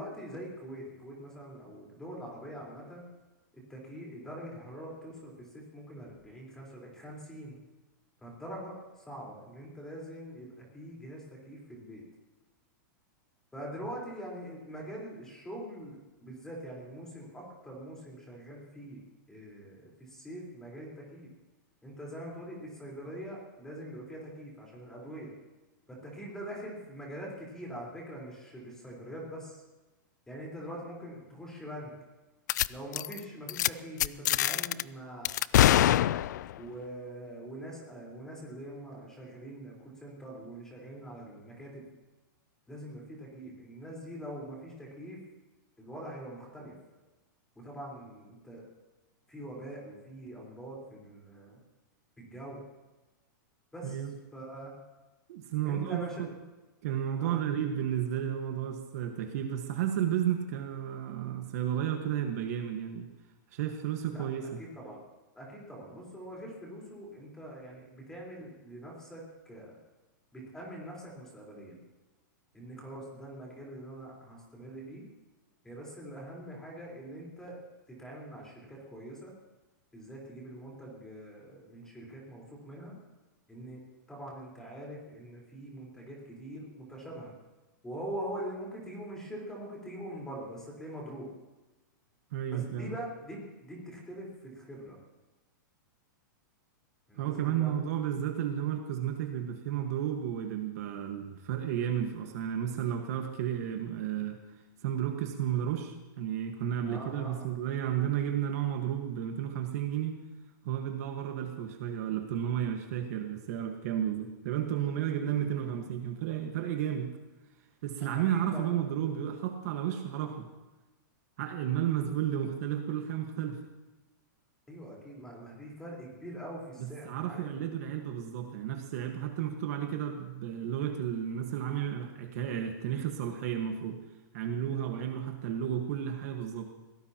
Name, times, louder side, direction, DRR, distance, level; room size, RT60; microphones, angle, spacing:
voice 1, 0.0-3.0 3.5-7.6 8.2-8.8 9.1-12.0 13.5-19.0 19.3-21.3 21.8-25.3 25.9-29.6 30.3-31.9 32.7-36.0 36.6-41.8 42.7-45.2 45.8-46.8 47.6-48.6 49.3-51.6 52.2-52.6 53.7-54.0 54.3-54.7 55.6-56.3 57.2-57.4 64.1-64.3 64.6-65.0 65.3-69.8 70.3-71.8 72.5-75.1 75.6-77.6 77.9-79.3 79.9-83.0 83.5-83.8 84.1-87.3 87.8-91.3 92.5-95.0 97.1-97.7 106.9-107.5 118.1-118.7 124.7-127.6, right 1 dB, 5° left, -3 dB, 4.3 m, -43 dB
sound 1, 32.5-32.7 32.9-33.2 33.5-33.7 34.0-34.8 35.2-36.6, left 13 dB, 60° left, 0.4 m, -24 dB
voice 2, 55.3-56.3 56.8-63.1 63.5-64.6 92.3-92.9 97.2-104.4 104.8-110.2 110.6-117.1 117.8-120.5 121.4-123.6 126.8-134.0 134.3-136.7, right 10 dB, 50° right, 4 dB, 1.6 m, -32 dB
23.0 x 17.5 x 3.0 m, 1.1 s
supercardioid pair, 165°, 11 cm